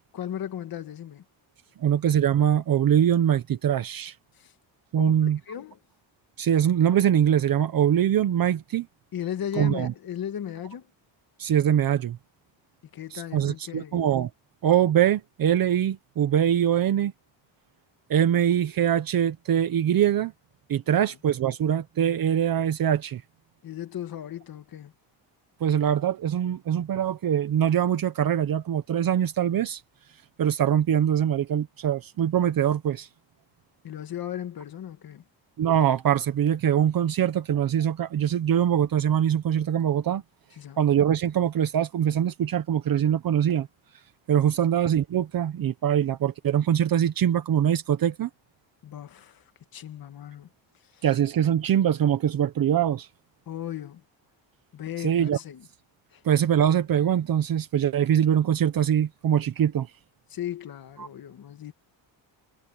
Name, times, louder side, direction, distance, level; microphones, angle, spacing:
voice 1, 0.1-1.2 4.3-4.5 5.0-5.8 9.1-10.9 12.9-14.0 20.9-21.2 23.6-24.9 33.8-35.2 40.6-40.8 44.5-44.7 48.8-50.5 50.9-51.1 53.5-54.0 54.7-55.7 56.1-56.2 60.3-61.7, left 10 dB, 50° left, 2.2 m, -36 dB
voice 2, 1.8-4.1 4.9-5.4 6.4-8.9 9.6-9.9 11.4-12.2 13.1-14.3 14.6-17.1 18.1-20.3 20.7-23.2 25.6-29.8 30.4-33.1 35.6-40.2 40.8-43.7 44.3-48.3 51.0-53.1 55.0-55.4 56.2-59.9 61.0-61.1, right 9 dB, 45° right, 1.0 m, -23 dB
cardioid pair, 180°, 46 cm